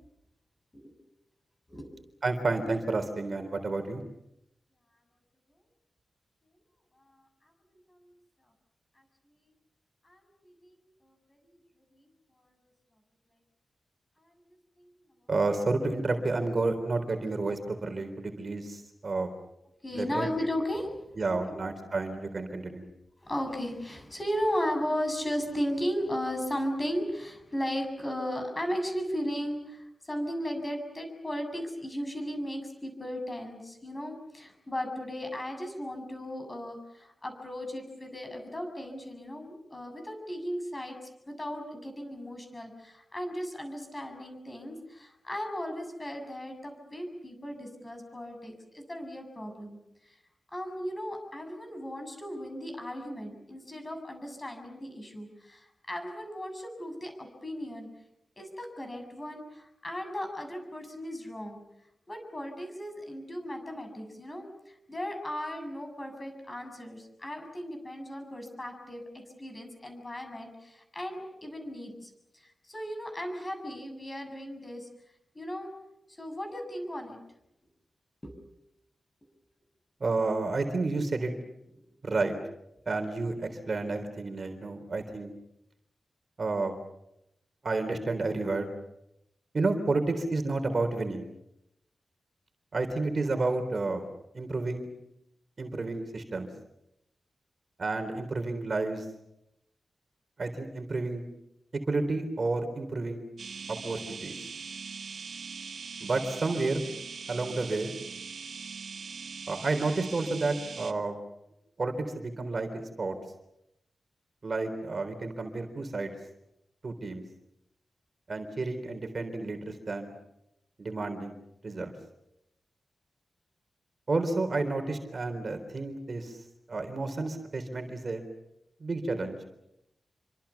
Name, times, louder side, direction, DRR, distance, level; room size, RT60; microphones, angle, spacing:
voice 1, 2.2-4.0 15.3-19.3 19.9-20.3 21.2-22.9 80.0-81.3 82.0-82.3 82.9-85.3 86.4-86.7 87.6-88.7 89.5-91.3 92.7-94.0 94.3-94.9 95.6-96.5 97.8-99.1 100.4-101.2 101.9-103.2 103.7-104.4 106.0-106.8 107.3-107.9 109.5-111.2 111.8-113.2 114.4-116.1 116.8-117.2 118.3-120.1 120.8-121.3 121.6-121.9 124.1-126.4 126.7-128.2 128.8-129.4, right 3 dB, 45° right, 6 dB, 3.7 m, -30 dB
voice 2, 10.0-10.8 11.4-11.6 14.4-14.5 14.8-14.9 19.8-21.0 21.4-21.6 23.2-49.8 50.0-50.2 50.5-57.9 58.4-61.6 62.1-64.5 64.9-74.9 75.3-75.7 76.1-77.2 78.2-78.3, equal, 25° left, 5 dB, 7.3 m, -36 dB
sound 1, 103.4-110.9, right 5 dB, 70° right, 1.8 m, -41 dB
28.0 x 25.0 x 7.1 m, 0.85 s
wide cardioid pair, 115°, 0 cm